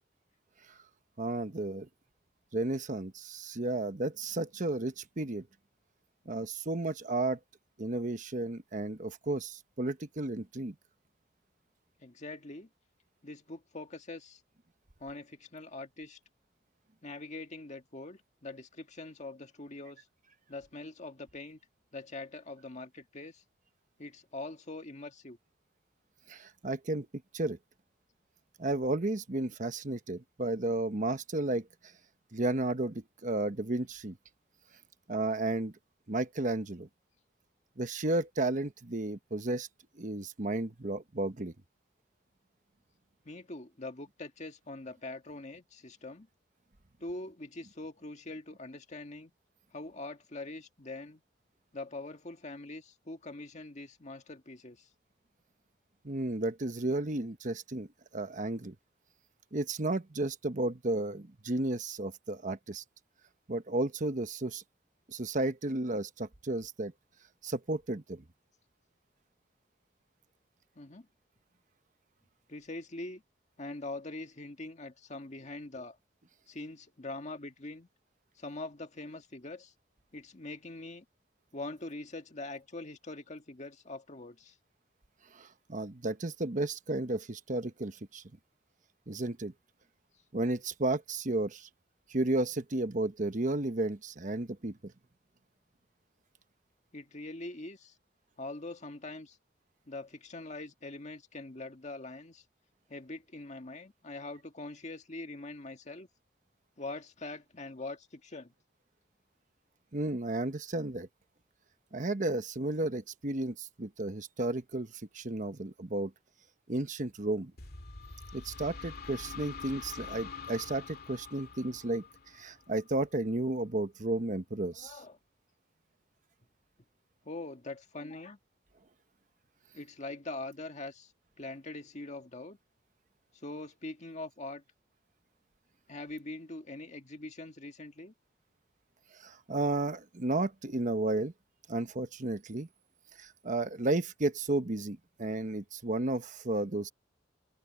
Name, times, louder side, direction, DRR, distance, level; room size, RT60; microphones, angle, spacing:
voice 1, 1.2-1.9 2.5-5.5 6.3-7.4 7.8-10.7 26.3-27.1 27.3-27.6 28.6-31.9 32.3-34.2 35.1-35.7 36.1-36.9 37.8-39.7 40.0-41.5 56.0-57.9 58.1-58.7 59.5-62.8 63.5-64.6 65.1-66.9 67.4-68.2 85.3-88.2 89.1-89.5 90.3-91.7 92.1-94.9 109.9-111.1 111.9-116.1 116.7-117.5 118.3-122.0 122.3-125.0 139.2-141.3 141.7-142.7 143.2-146.9, right 2 dB, 45° right, 1.1 m, -33 dB
voice 2, 12.0-12.7 13.2-14.4 15.0-16.2 17.0-20.0 20.5-21.6 21.9-23.4 24.0-25.4 43.2-46.3 47.0-49.3 49.7-51.2 51.7-54.9 70.7-71.1 72.5-73.2 73.6-76.0 76.5-77.9 78.4-79.7 80.1-81.0 81.5-84.5 96.9-97.9 98.4-99.4 99.8-102.4 102.9-106.1 106.8-108.5 119.9-120.1 124.7-125.2 127.2-128.4 129.7-131.1 131.4-132.6 133.3-134.6 135.9-138.1, left 2 dB, 40° left, 1.7 m, -43 dB
sound 1, 117.6-123.2, left 5 dB, 60° left, 2.3 m, -45 dB
open air
head